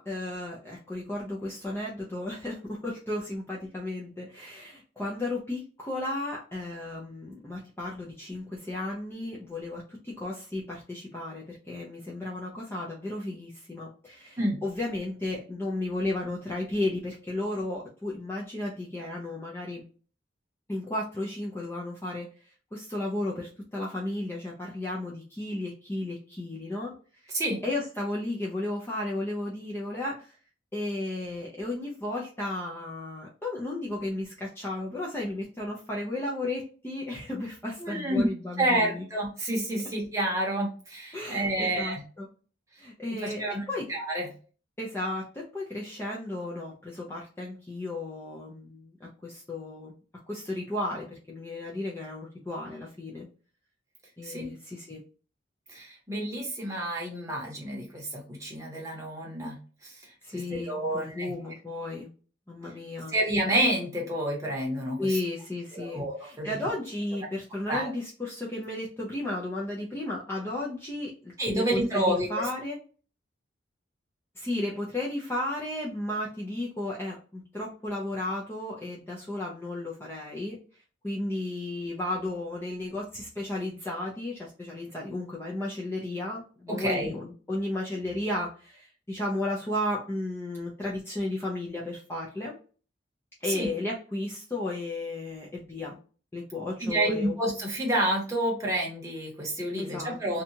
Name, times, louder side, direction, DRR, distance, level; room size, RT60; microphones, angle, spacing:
voice 1, 0.0-19.8 20.7-26.9 27.2-27.3 27.6-30.3 30.7-39.1 41.1-42.3 42.8-43.9 44.8-49.9 50.3-53.3 54.2-55.0 60.2-62.1 62.5-63.1 65.0-72.8 74.4-80.6 81.0-92.6 93.4-96.0 96.3-97.3 99.8-100.4, left 2 dB, 10° left, -4 dB, 0.5 m, -34 dB
voice 2, 37.8-38.3 38.6-42.0 43.2-44.3 54.2-54.5 55.7-60.0 60.3-61.3 63.1-65.2 65.7-66.5 67.7-67.9 71.4-72.3 86.7-87.1 93.5-93.7 96.8-100.4, right 1 dB, 15° right, -2 dB, 0.9 m, -29 dB
2.7 x 2.3 x 2.7 m, 0.38 s
head